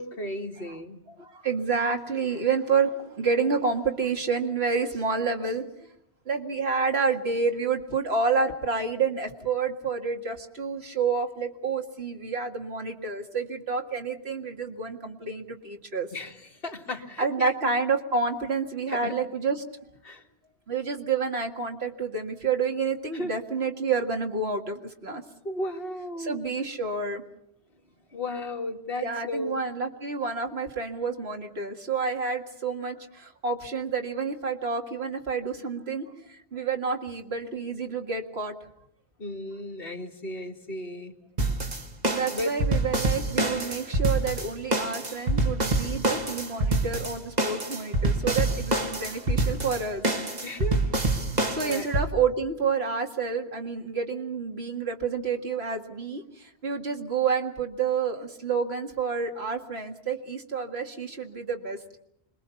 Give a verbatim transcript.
Crazy. Exactly. Even for getting a competition, very small level, like we had our dare, we would put all our pride and effort for it just to show off, like, oh, see, we are the monitors. So if you talk anything, we'll just go and complain to teachers. I think that kind of confidence we had, like, we just we just give an eye contact to them. If you're doing anything, definitely you're gonna go out of this class. So Wow. be sure. Wow, Yeah, that's I think so. one luckily one of my friend was monitor. So I had so much options that even if I talk, even if I do something, we were not able to easy to get caught. Mm, I see, I see. That's But why we were like we will make sure that only our friends would be the team monitor or the sports monitor so that it will be beneficial for us. So uh, instead of voting for ourselves, I mean, getting being representative as we, we would just go and put the slogans for our friends, like East or West, she should be the best.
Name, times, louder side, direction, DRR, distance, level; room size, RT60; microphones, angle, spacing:
voice 1, 0.0-1.0 16.1-17.3 18.9-19.2 20.0-20.2 23.1-23.3 25.4-26.4 28.1-29.6 39.2-41.1 42.3-42.6 50.4-50.8 51.3-51.9, left 1 dB, 60° left, 2 dB, 2.2 m, -35 dB
voice 2, 1.1-5.9 6.3-16.1 17.2-19.6 20.7-25.2 26.2-27.2 29.0-38.6 42.1-50.1 51.5-61.8, right 5 dB, 70° right, 3 dB, 2.2 m, -29 dB
sound 1, 41.4-52.1, right 2 dB, 40° right, 1.9 m, -26 dB
26.0 x 21.5 x 7.1 m, 0.75 s
omnidirectional pair, 1.1 m